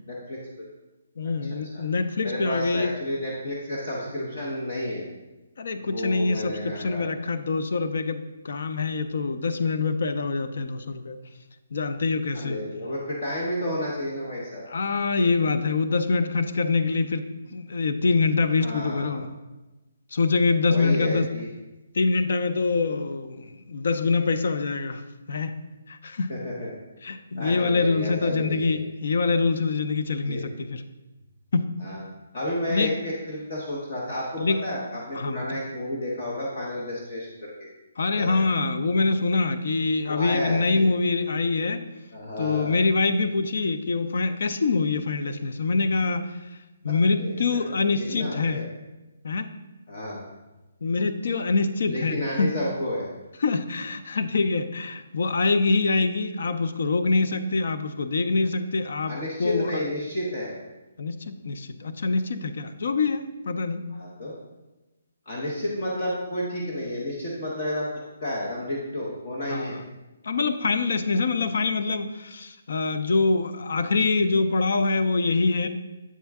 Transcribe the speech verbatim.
हम्म, Netflix पे आ गई। अरे कुछ नहीं है, सब्सक्रिप्शन में रखा, दो सौ रुपए के काम है ये तो, दस मिनट में पैदा हो जाते हैं दो सौ रुपए, जानते ही हो कैसे। हाँ ये बात है, वो दस मिनट खर्च करने के लिए फिर तीन घंटा वेस्ट भी तो करो। सोचेंगे दस मिनट का दस तीन घंटा में तो दस गुना पैसा हो जाएगा है। ये वाले रूल से तो जिंदगी ये वाले रूल से तो जिंदगी चल नहीं सकती फिर। अभी मैं ये एक एक फिल्म का सोच रहा था, आपको लेक पता है, आपने हाँ पुराना बता। एक मूवी देखा होगा फाइनल डेस्टिनेशन करके। अरे हाँ, वो मैंने सुना कि वो अभी एक आया है। नई मूवी आई है, तो मेरी हाँ, वाइफ भी पूछी कि वो फाइ- कैसी मूवी है फाइनल डेस्टिनेशन। मैंने कहा अरे मृत्यु बेहतरीन अनिश्चित है, है। हैं? हाँ, मृत्यु अनिश्चित है। लेकिन आनी सबको है। ठीक है, वो आएगी ही आएगी, आप उसको रोक नहीं सकते, आप उसको देख नहीं सकते, आपको अनिश्चित नहीं, अ- निश्चित है। अनिश्चित निश्चित, अच्छा निश्चित है क्या, जो भी है पता नहीं। हाँ तो अनिश्चित मतलब कोई ठीक नहीं है, निश्चित मतलब एकदम पक्का है, एकदम डिट्टो होना ही है। हाँ, अब मतलब फाइनल डेस्टिनेशन मतलब फाइनल मतलब अ, जो आखिरी जो पड़ाव है वो यही है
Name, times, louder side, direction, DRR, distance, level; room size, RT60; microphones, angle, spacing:
voice 1, 0.1-0.4 1.7-1.8 2.2-5.1 5.8-7.1 12.3-14.6 18.6-19.2 20.7-21.5 26.3-26.8 27.4-28.8 30.3-30.4 31.8-32.0 32.3-37.7 38.2-38.4 40.1-40.9 42.1-42.8 47.1-48.7 49.9-50.2 51.9-53.1 59.1-60.6 63.9-64.3 65.3-67.9 68.2-69.8, left 1 dB, 30° left, -4 dB, 0.8 m, -31 dB
voice 2, 1.2-2.9 5.6-11.2 11.7-12.6 14.7-17.3 17.5-19.3 20.1-21.3 21.9-25.0 25.3-25.6 25.9-26.4 27.0-30.8 31.5-31.7 32.7-32.9 34.4-34.6 35.1-35.6 38.0-41.8 42.4-46.4 46.8-48.6 49.2-49.5 50.8-52.6 53.4-59.1 59.4-59.8 61.0-63.9 69.5-69.8 70.2-75.7, left 3 dB, 50° left, 9 dB, 0.4 m, -25 dB
7.3 x 4.4 x 3.5 m, 1.1 s
hypercardioid pair, 180°, 0 cm